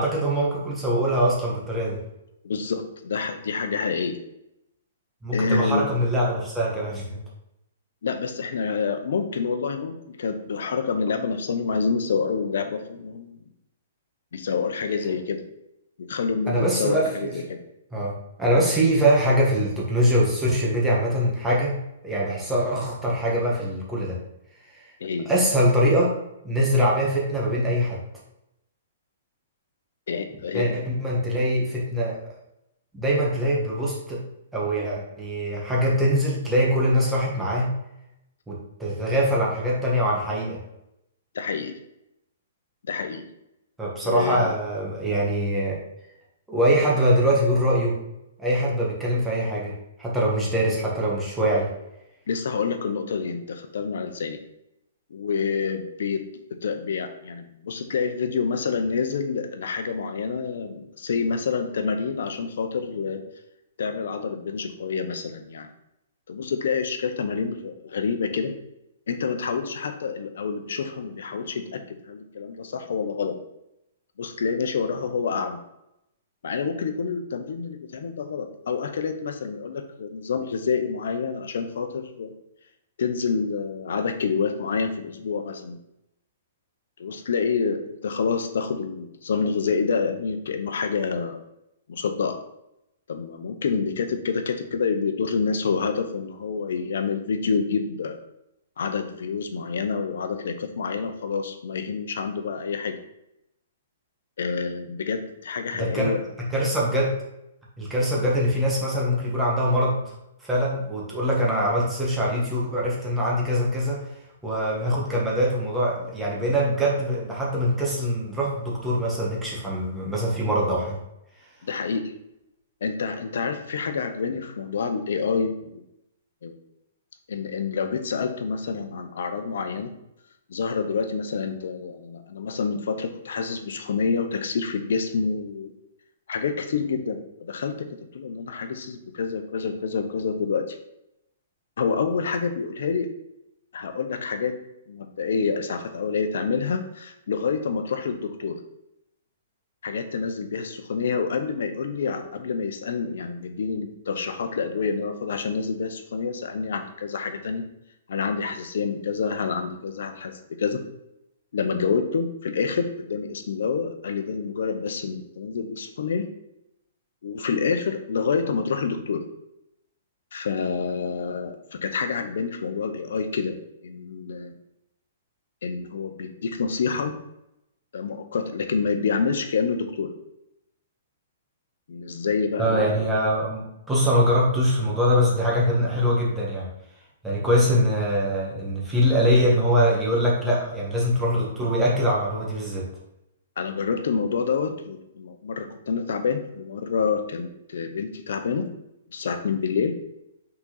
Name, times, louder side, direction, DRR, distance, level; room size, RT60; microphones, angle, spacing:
voice 1, 0.0-2.0 5.2-7.2 16.5-17.3 17.9-18.1 18.4-21.8 22.0-24.2 24.8-24.9 25.3-26.1 26.4-28.0 30.5-32.2 32.9-34.2 34.5-37.7 38.5-40.6 43.8-45.7 46.5-48.0 48.4-49.7 50.0-51.7 105.7-106.1 106.5-107.1 107.8-110.0 110.4-114.0 114.4-121.0 182.6-186.7 187.2-192.9, equal, 5° right, -5 dB, 1.5 m, -23 dB
voice 2, 2.4-4.2 5.3-5.9 8.0-13.4 14.3-15.4 16.0-17.6 25.0-25.3 30.1-30.8 41.3-41.8 42.9-43.3 44.0-44.5 52.3-54.4 55.1-56.2 56.6-63.2 63.8-65.7 66.3-68.5 69.1-73.4 74.2-75.6 76.4-82.3 83.0-85.8 87.0-91.4 91.9-92.4 93.1-98.2 98.8-103.0 104.4-106.2 121.6-122.1 122.8-125.8 126.4-126.5 127.3-129.9 130.5-135.7 136.3-137.8 138.1-140.8 141.8-143.1 143.7-144.5 144.9-148.5 149.8-157.6 158.1-160.8 161.5-166.3 167.2-169.2 170.3-173.5 173.8-174.5 175.6-177.1 177.9-180.1 181.9-183.1 193.6-198.7 199.1-199.9, left 5 dB, 75° left, 7 dB, 0.9 m, -27 dB
5.7 x 4.1 x 4.0 m, 0.84 s
hypercardioid pair, 160°, 0 cm